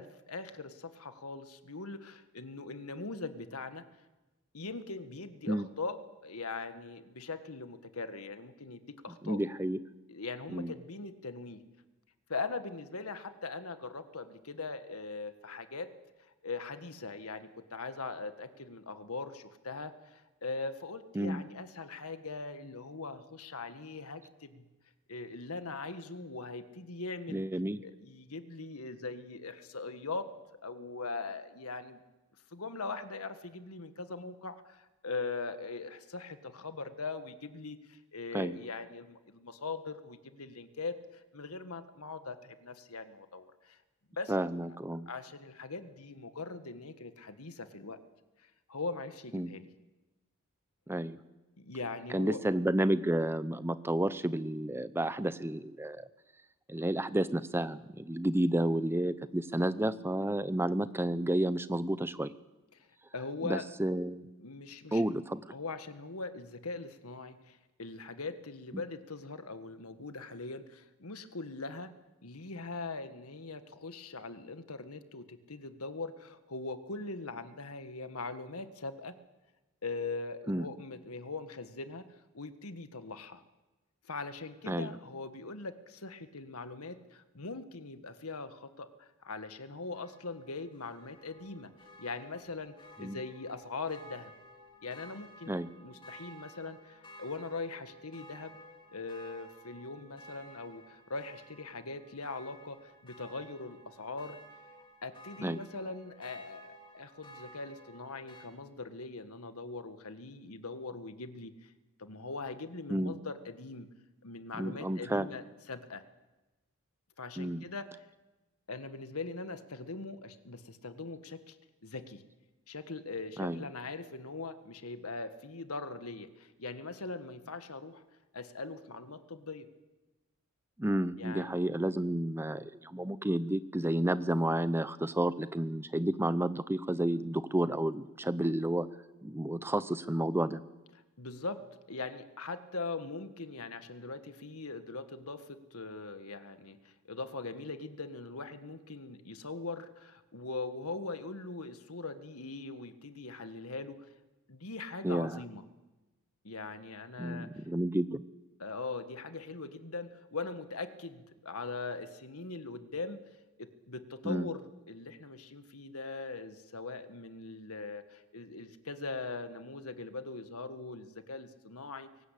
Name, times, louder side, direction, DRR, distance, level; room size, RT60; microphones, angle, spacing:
voice 1, 0.0-3.8 4.5-9.4 10.1-11.6 12.3-15.9 16.4-24.6 25.1-27.4 27.8-30.3 30.6-32.0 32.5-43.8 44.2-44.3 45.1-48.0 48.4-49.7 51.6-52.4 63.1-63.7 64.4-65.0 65.5-71.9 72.2-79.1 79.8-82.0 82.3-83.4 84.1-91.7 92.0-94.3 94.8-98.6 98.9-104.4 105.0-111.7 112.0-113.9 114.2-116.0 117.2-117.9 118.7-121.5 121.8-122.2 122.7-128.0 128.3-129.7 131.2-131.6 141.2-141.6 141.9-154.1 154.5-155.6 156.4-157.6 158.6-163.2 163.6-172.1, left 3 dB, 90° left, 10 dB, 1.7 m, -41 dB
voice 2, 9.2-9.8 10.5-10.7 21.2-21.4 27.3-27.8 38.3-38.6 44.3-45.1 49.3-49.5 50.9-51.2 52.1-56.0 56.7-62.3 63.4-64.3 64.9-65.4 68.7-68.8 80.5-80.7 84.7-84.9 93.0-93.2 95.5-95.7 105.4-105.6 112.9-113.2 114.6-115.3 117.4-117.6 123.4-123.6 130.8-138.9 139.2-140.6 155.0-155.4 157.2-158.2 164.2-164.5, right 1 dB, 10° right, 14 dB, 0.7 m, -31 dB
sound 1, 89.9-108.5, equal, 25° left, 3.7 m, -54 dB
23.0 x 18.5 x 8.4 m, 1.1 s
head